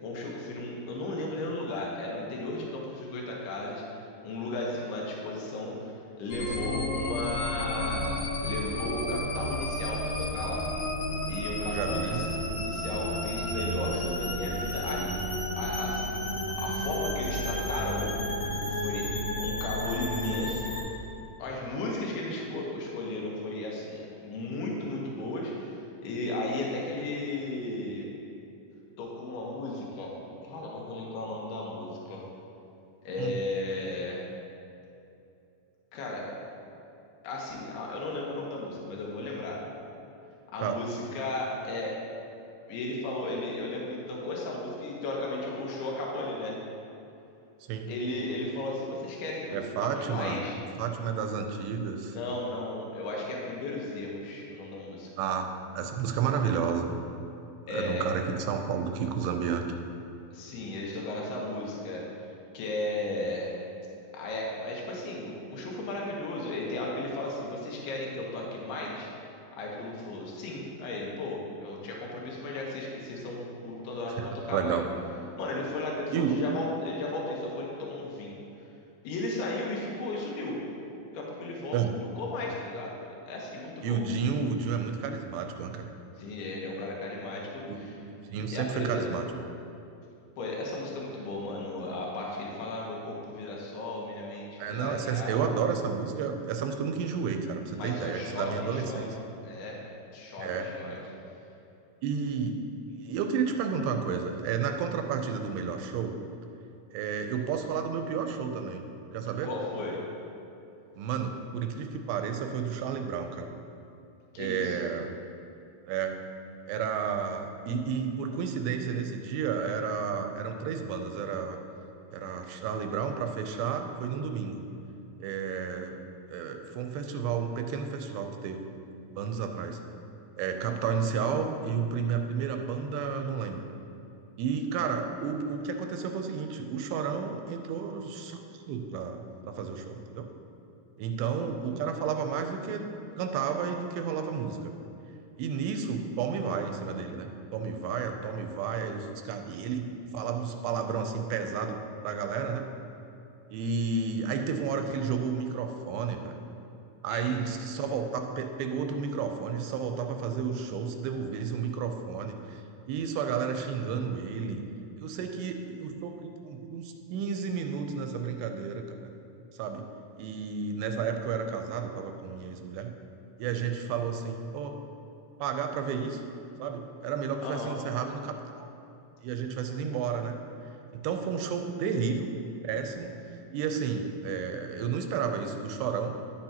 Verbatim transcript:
Bom filme, eu fui num, eu não lembro nem o lugar, era no interior de Campo dos Goytacazes, um lugarzinho lá de exposição, levou uma, levou o Capital Inicial pra tocar lá. E o Eu já Capital vi. Inicial fez o melhor show da minha vida aí. A, a, a forma que eles trataram foi um calor imenso. As músicas que eles esco- escolheram foi assim, muito, muito boas. E aí até que ele tocou uma música, cara, eu não vou lembrar o nome da música. Hum. É. Cara, assim, a- eu não lembro o nome da música, mas eu vou lembrar. A Tá. música é. Ele falou, ele, eu lembro que ele tocou essa música e teoricamente o show acabou ali, né? Sim. Ele, ele falou assim: vocês querem É ouvir Fátima? mais? Fátima é das antigas. Não, não, eu acho que é Primeiros Erros o nome da música. Ah, essa música é maravilhosa. É de um cara aqui É, de São Paulo, Kiko Zambianchi. sim, eles tocaram essa música, que é. Aí, é, é tipo assim, o show foi maravilhoso. Ele tem algo que ele fala assim: vocês querem que eu toque mais? Aí todo mundo falou, sim. Aí ele, pô, eu não tinha compromisso, mas já que vocês, vocês estão por toda hora, eu vou tocar mais. Legal. Mano, ele foi lá dentro e E falou o, assim: já volta, ele já voltei, só foi tomar um vinho. E ele saiu e ficou e sumiu. Daqui a pouco ele volta e é, tocou mais, tá ligado? É assim, muito e o bom. Dinho, o Dinho é muito carismático, né, cara? Sim, ele é um cara carismático. O Dinho E a sempre foi trilha. carismático. Pô, essa música é muito boa, mano. A parte que ele fala, "Ah, meu corpo vira sol, minha mente É, não, vira essa- eu gás." adoro essa música. Essa música eu nunca enjoei, cara, pra você ter Mas só ideia. Isso da minha chove, adolescência. chove. É, chove É. demais. E, e eu queria te perguntar uma coisa. É, na contrapartida do melhor show, é, eu posso falar do meu pior show também. Quer saber? Qual foi? Mano, por incrível que pareça, foi do Charlie Brown, cara. Que isso? É, é, era. E, e, por coincidência, nesse dia, era, eram três bandas. Era, era Charlie Brown para fechar, foi num domingo. É, é, foi um festival, um pequeno festival que teve, anos atrás. É, Capital Inicial e o prime- a primeira banda, não lembro. E, cara, o, o que aconteceu foi o seguinte: o Chorão entrou só pra, pra fazer o show, entendeu? Então, o cara falava mais do que cantava e do que rolava música. E nisso, tome vai em cima dele, né? Tome vai, tome vai, aí os outros caras. E ele falava uns palavrão assim pesado pra galera, né? E aí teve uma hora que ele jogou o microfone, velho. Aí disse que só voltava, pe- pegou outro microfone, só voltava pra fazer o show se devolvesse o microfone. E isso a galera xingando ele. Eu sei que o show ficou uns quinze minutos nessa brincadeira, cara, sabe? E nessa época eu era casado, eu tava com minha ex-mulher, e a gente falou assim: pô, pagar pra ver isso, sabe? Era melhor que tivesse Aham. encerrado no Capital. E a gente tivesse ido embora, né? Então foi um show terrível, péssimo. E assim, é, eu não esperava isso do Chorão.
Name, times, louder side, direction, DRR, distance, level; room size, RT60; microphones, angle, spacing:
voice 1, 0.0-10.6 11.3-12.3 12.6-15.1 15.6-16.2 16.5-19.1 19.4-20.7 21.4-28.1 29.0-30.1 30.4-32.2 33.0-34.2 35.9-36.3 37.2-39.6 40.5-42.0 42.7-46.6 47.9-50.5 52.0-55.1 57.7-58.0 60.3-62.0 62.5-63.5 64.1-69.1 69.6-74.8 75.4-78.4 79.0-80.6 81.1-81.8 82.2-84.0 86.2-87.9 88.5-89.1 90.4-95.4 97.8-99.1 99.4-99.8 100.1-101.0 109.4-110.0 114.3-114.8 157.1-157.4 177.4-177.8, left 2 dB, 70° left, -2 dB, 3.0 m, -35 dB
sound 1, 6.3-20.8, left 1 dB, 55° left, 2.4 m, -32 dB
voice 2, 11.7-12.2 33.2-33.4 40.6-40.8 47.7-47.9 49.5-50.4 50.8-52.2 55.2-55.5 55.7-57.0 57.7-59.7 74.2-74.9 76.1-76.4 81.7-81.9 83.8-85.9 87.7-89.3 94.6-99.1 100.4-101.1 102.0-102.6 102.9-106.2 106.9-109.5 111.0-113.5 114.4-115.1 115.9-116.2 116.7-121.6 122.1-124.6 125.2-126.0 126.3-128.6 129.1-129.8 130.4-133.6 134.4-140.3 141.0-142.9 143.2-144.7 145.4-149.9 150.1-152.7 153.5-156.3 157.0-162.6 162.9-164.6 165.0-169.1 169.5-169.9 170.2-172.9 173.4-174.8 175.4-176.2 176.6-178.7 179.2-180.3 180.9-182.3 182.6-183.2 183.5-186.2, right 6 dB, 85° right, 5 dB, 2.7 m, -32 dB
10.5 x 7.8 x 2.9 m, 2.8 s
omnidirectional pair, 5.0 m